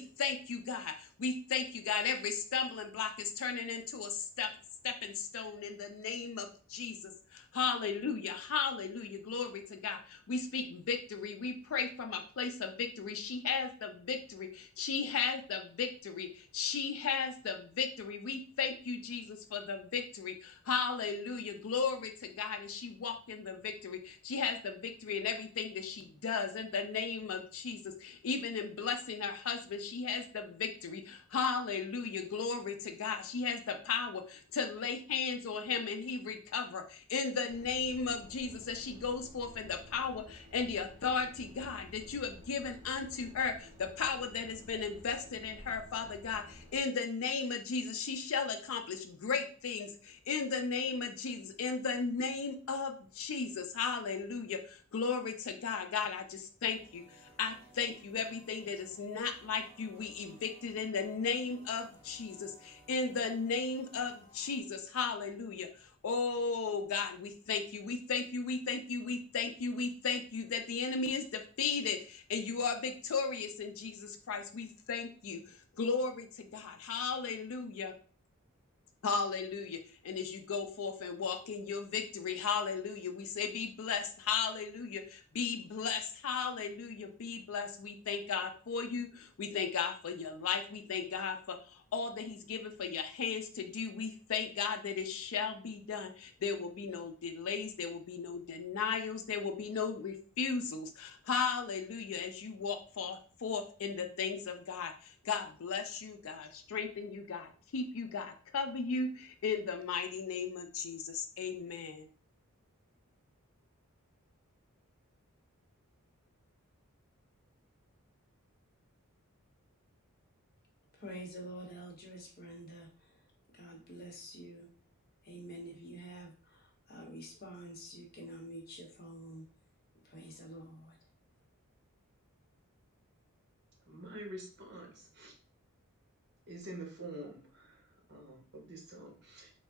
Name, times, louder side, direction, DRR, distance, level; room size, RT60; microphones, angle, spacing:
voice 1, 0.0-4.5 4.8-77.9 79.0-112.1, left 5 dB, 65° left, 6 dB, 0.4 m, -36 dB
sound 1, 37.5-46.8, equal, 20° right, 0.7 m, -54 dB
sound 2, 56.7-64.6, right 1 dB, 20° left, 1.1 m, -60 dB
voice 2, 120.9-123.2 123.5-124.7 125.2-129.5 130.0-131.0, right 1 dB, 45° left, 1 dB, 0.8 m, -48 dB
voice 3, 133.9-135.3 136.5-139.5, right 1 dB, 50° right, 0 dB, 1.0 m, -47 dB
3.5 x 2.1 x 3.4 m, 0.40 s
head